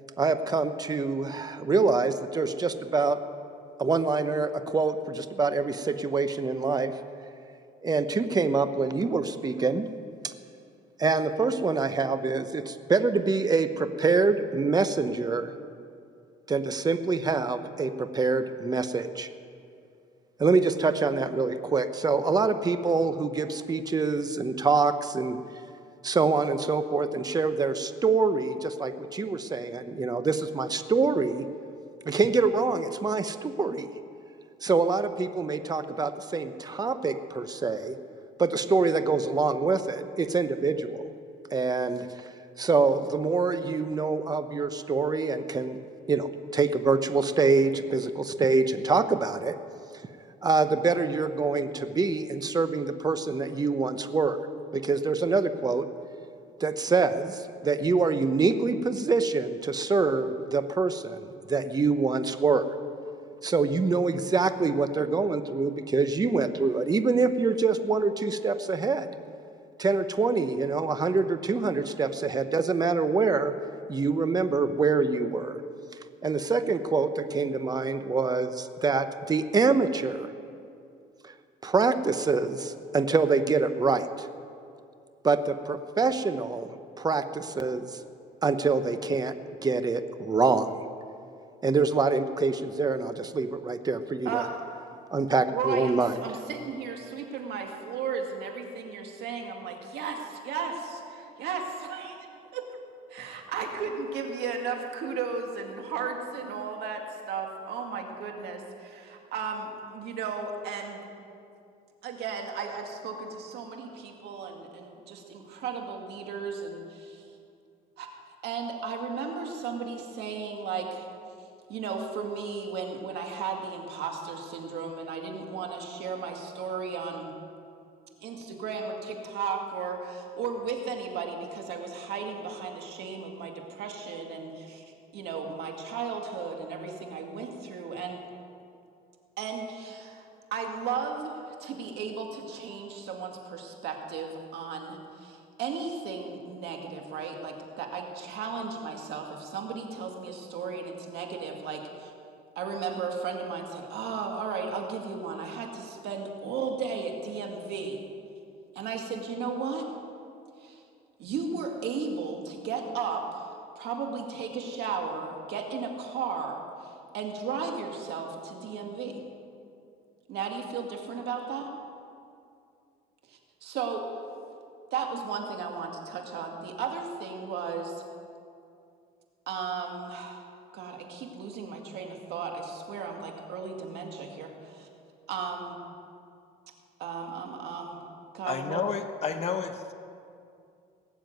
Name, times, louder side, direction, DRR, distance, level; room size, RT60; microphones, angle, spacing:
voice 1, 0.2-3.2 3.8-6.9 7.8-9.9 10.2-10.3 11.0-15.5 16.5-19.3 20.4-25.4 26.0-31.5 32.0-33.9 34.6-38.0 38.4-41.0 41.5-45.8 46.1-49.5 50.4-54.4 54.7-55.9 56.6-62.7 63.4-69.1 69.8-73.5 73.9-75.6 76.2-80.3 81.2-81.3 81.6-84.3 85.2-86.7 87.0-88.0 88.4-89.3 89.6-90.8 91.6-94.4 95.1-96.1, right 4 dB, 25° right, 10 dB, 0.8 m, -25 dB
voice 2, 94.2-94.6 95.5-102.3 102.5-102.6 103.1-111.0 112.0-117.2 118.0-118.2 118.4-121.1 121.7-127.3 128.2-134.8 135.1-138.2 139.4-152.1 152.6-158.0 158.7-159.9 160.6-160.8 161.2-163.5 163.8-169.2 170.3-171.7 173.3-174.1 174.9-178.0 179.5-180.4 180.7-184.9 185.3-185.8 187.0-188.0 188.3-188.8, right 5 dB, 80° right, 3 dB, 2.2 m, -35 dB
voice 3, 188.5-189.9, left 6 dB, 40° left, 7 dB, 0.9 m, -31 dB
19.0 x 7.4 x 9.2 m, 2.5 s
cardioid pair, 110°, 17 cm